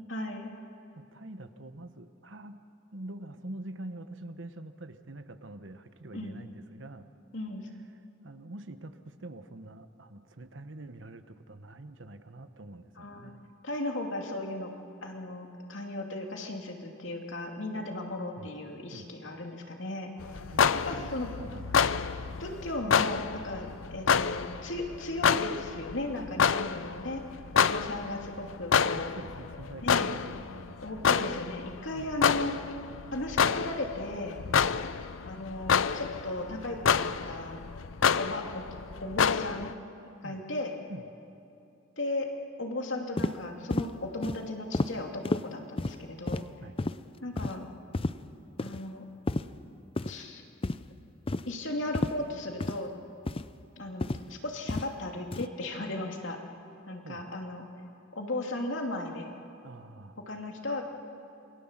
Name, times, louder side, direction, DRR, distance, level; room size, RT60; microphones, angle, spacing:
voice 1, 0.1-0.5 6.1-6.4 7.3-7.7 13.0-13.3 13.6-14.7 15.0-20.1 20.9-21.3 22.4-27.2 27.5-29.1 29.8-30.1 30.8-32.6 33.1-34.4 35.2-37.6 38.2-38.7 39.0-39.7 40.2-40.7 42.0-42.3 42.6-46.4 47.2-47.7 48.6-49.0 50.0-50.4 51.5-52.9 53.8-56.4 56.9-57.7 58.1-59.3 60.2-60.8, left 2 dB, 70° left, 2 dB, 2.7 m, -36 dB
voice 2, 0.9-2.6 2.9-7.1 8.2-13.4 18.4-18.5 18.9-19.1 20.4-21.1 21.4-22.5 28.9-30.8 31.9-32.1 34.5-34.7 40.2-40.4 40.9-41.0 46.6-46.8 57.0-57.2 59.6-60.2, right 2 dB, 70° right, 10 dB, 1.2 m, -45 dB
sound 1, 20.2-39.7, left 6 dB, 85° left, 0.6 m, -29 dB
sound 2, 43.2-43.3 43.7-43.9 44.2-44.4 44.7-44.9 45.2-45.4 45.8-46.0 46.3-46.4 46.8-47.0 47.4-47.5 47.9-48.1 48.6-48.8 49.3-49.4 50.0-50.1 50.6-50.8 51.3-51.5 51.9-52.1 52.6-52.8 53.3-53.4 54.0-54.2 54.7-54.9 55.3-55.5, left 2 dB, 30° left, 0.5 m, -30 dB
27.5 x 21.5 x 7.4 m, 2.7 s
head